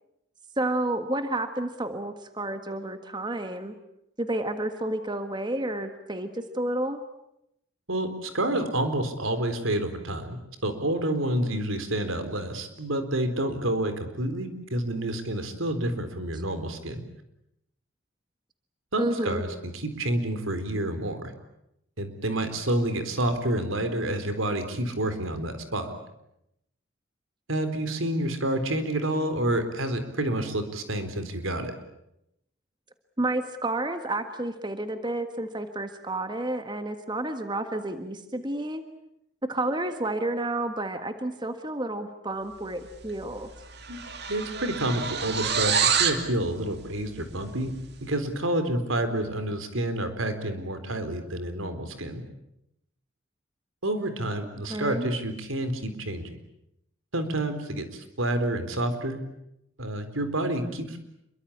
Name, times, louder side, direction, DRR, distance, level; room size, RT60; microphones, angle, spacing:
voice 1, 0.6-3.7 4.2-7.0 19.0-19.4 33.2-38.8 39.5-43.5 54.7-55.1, right 1 dB, 20° right, 8 dB, 1.6 m, -30 dB
voice 2, 7.9-10.4 10.6-17.0 18.9-21.3 22.0-25.9 27.5-31.7 43.9-44.0 44.3-47.7 48.0-52.2 53.8-56.3 57.1-59.2 59.8-61.1, right 1 dB, 85° right, 9 dB, 4.1 m, -29 dB
sound 1, 43.1-43.3 43.6-46.3, right 6 dB, 55° right, 2.6 m, -26 dB
27.5 x 23.5 x 8.7 m, 0.82 s
head